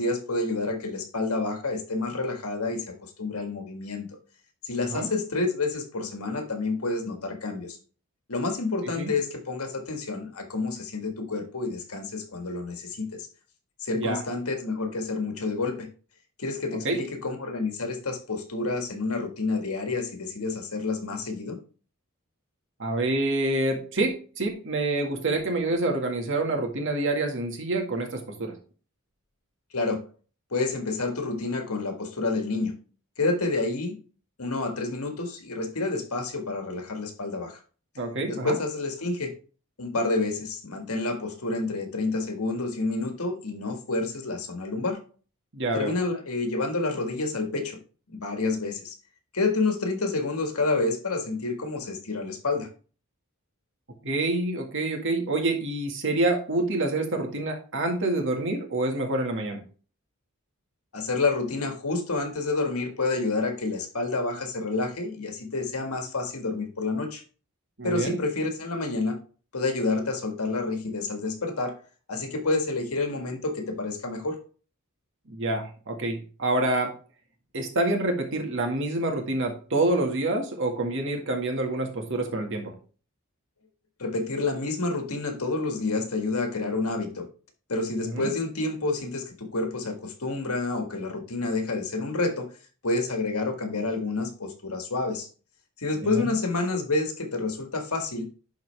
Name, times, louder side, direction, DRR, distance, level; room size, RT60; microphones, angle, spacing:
voice 1, 0.0-4.2 4.6-7.8 8.3-13.3 13.8-15.9 16.4-21.6 29.7-30.0 30.5-32.7 33.2-34.0 34.4-37.6 38.3-39.3 39.8-45.0 45.7-47.8 48.1-49.0 49.3-52.7 60.9-67.2 67.8-69.2 69.5-71.7 72.1-74.4 84.0-87.3 87.7-92.5 92.8-95.3 95.8-98.3, left 3 dB, 85° left, 4 dB, 1.7 m, -29 dB
voice 2, 22.8-28.5 38.0-38.6 45.5-45.9 54.0-59.6 67.8-68.2 75.3-76.9 77.5-82.7 88.0-88.3 95.9-96.3, right 2 dB, 60° right, 3 dB, 1.8 m, -27 dB
11.0 x 4.1 x 3.4 m, 0.38 s
head